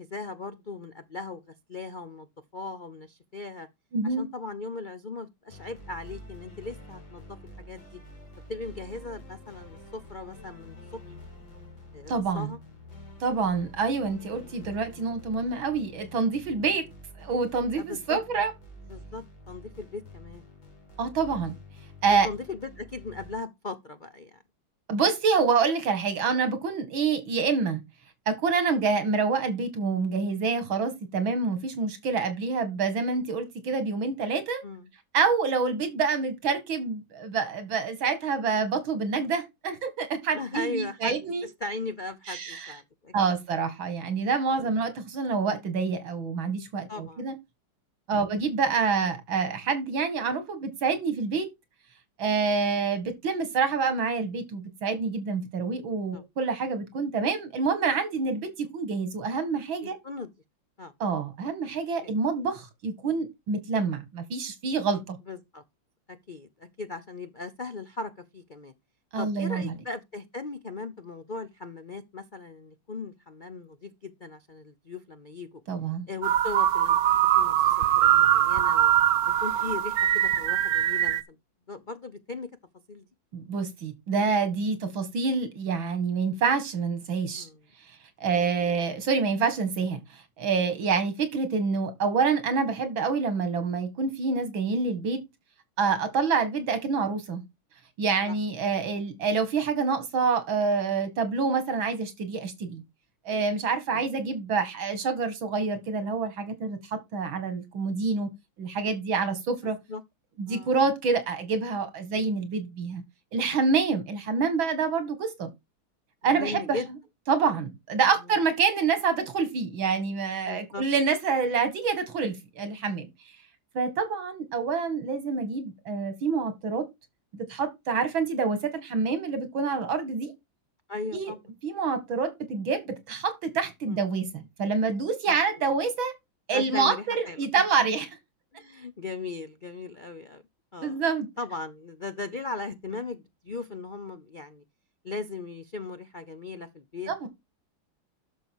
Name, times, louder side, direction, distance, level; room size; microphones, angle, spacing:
voice 1, 0.0-2.3 2.5-3.7 4.0-7.4 7.7-8.0 8.5-10.7 11.9-12.6 16.6-16.7 17.8-18.2 18.9-20.4 22.1-24.4 34.6-34.9 40.3-43.3 44.6-44.7 46.9-47.2 48.1-48.2 56.1-56.2 59.8-60.3 60.8-60.9 65.3-65.6 66.1-68.7 69.2-75.5 76.1-77.0 77.4-78.9 79.4-81.4 81.7-82.5 82.9-83.1 84.7-84.8 87.3-87.6 90.8-91.0 98.3-98.4 103.9-104.1 109.6-110.0 110.5-110.7 116.2-116.9 118.2-118.4 120.5-120.8 130.9-131.4 133.8-134.1 135.3-135.4 136.5-137.6 138.5-140.4 140.7-141.0 141.4-144.6 145.0-147.3, left 3 dB, 55° left, 0.5 m, -38 dB
voice 2, 3.9-4.3 12.1-12.5 13.2-16.8 17.2-18.5 21.0-21.5 22.0-22.3 24.9-27.8 28.3-34.6 35.1-41.5 42.3-42.7 43.1-47.4 48.1-51.5 52.2-60.0 61.0-65.2 69.1-69.8 75.7-76.1 83.3-87.5 88.2-90.0 90.4-95.2 95.8-97.4 98.0-102.8 103.3-108.3 108.6-109.8 110.4-113.0 113.3-115.5 116.2-116.8 117.3-123.1 123.7-126.9 127.3-130.3 131.1-131.3 131.6-136.1 136.5-138.1 140.8-141.3 147.1-147.3, right 5 dB, 85° right, 2.6 m, -27 dB
sound 1, 5.5-23.4, left 1 dB, 75° left, 4.5 m, -47 dB
sound 2, 76.2-81.2, right 11 dB, 65° right, 1.0 m, -22 dB
11.0 x 6.7 x 4.6 m
omnidirectional pair, 2.1 m